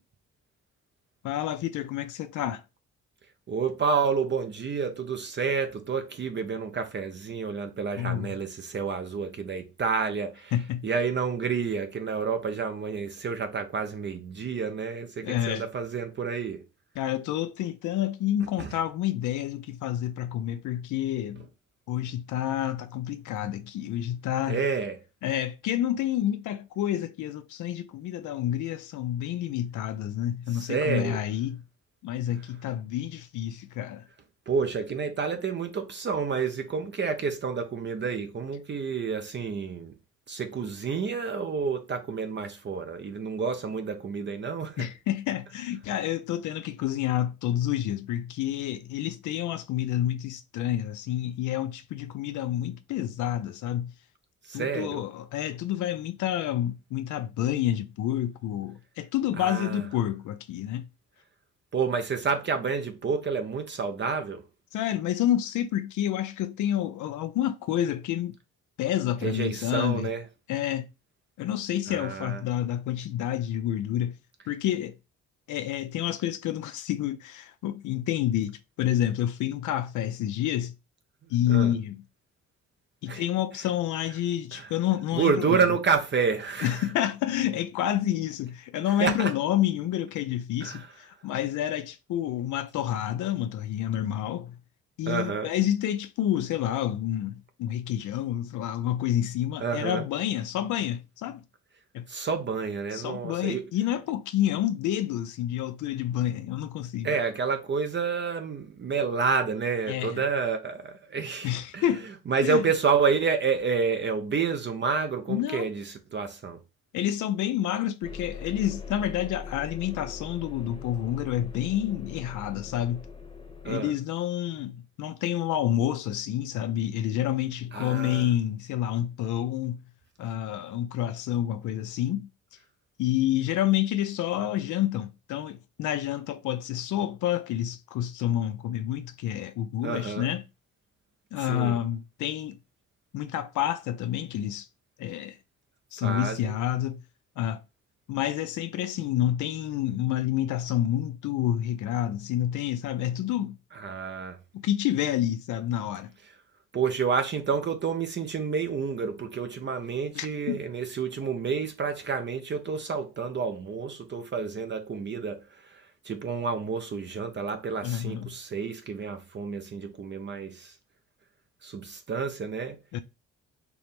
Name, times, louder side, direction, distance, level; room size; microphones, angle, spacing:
voice 1, 1.2-2.6 8.0-8.3 10.5-10.8 15.2-15.6 17.0-21.5 21.9-24.6 25.2-31.6 32.0-34.0 44.8-53.9 54.5-60.9 64.7-68.3 68.8-70.1 70.5-70.9 71.4-74.2 74.5-75.0 75.5-80.7 81.3-82.0 83.0-85.6 86.6-94.6 95.0-101.4 101.9-102.1 102.9-107.1 109.9-110.2 111.4-112.1 112.4-112.6 115.3-115.7 116.9-123.0 123.6-129.8 130.2-132.3 133.0-140.4 141.3-142.6 143.1-144.7 145.0-145.4 145.9-147.0 147.4-147.6 148.1-153.5 154.5-156.1 160.2-160.6 167.8-168.4 172.9-173.0, left 12 dB, 75° left, 0.5 m, -29 dB
voice 2, 3.5-10.5 10.8-16.7 18.6-18.7 24.5-25.0 30.5-31.2 34.5-40.0 40.3-44.9 54.4-55.0 59.4-59.8 61.7-64.5 69.2-70.2 71.9-72.4 81.5-81.7 83.1-83.2 84.5-84.7 85.1-86.9 88.9-89.3 90.6-90.9 95.1-95.5 99.6-100.1 102.1-103.7 107.0-116.6 123.6-123.9 127.7-128.3 139.8-140.3 141.4-141.8 146.0-146.5 153.7-154.4 156.7-170.8 171.6-172.8, right 5 dB, 35° right, 0.6 m, -29 dB
sound 1, 118.0-123.7, left 5 dB, 15° left, 1.0 m, -41 dB
4.6 x 2.6 x 3.4 m
cardioid pair, 90°, 30 cm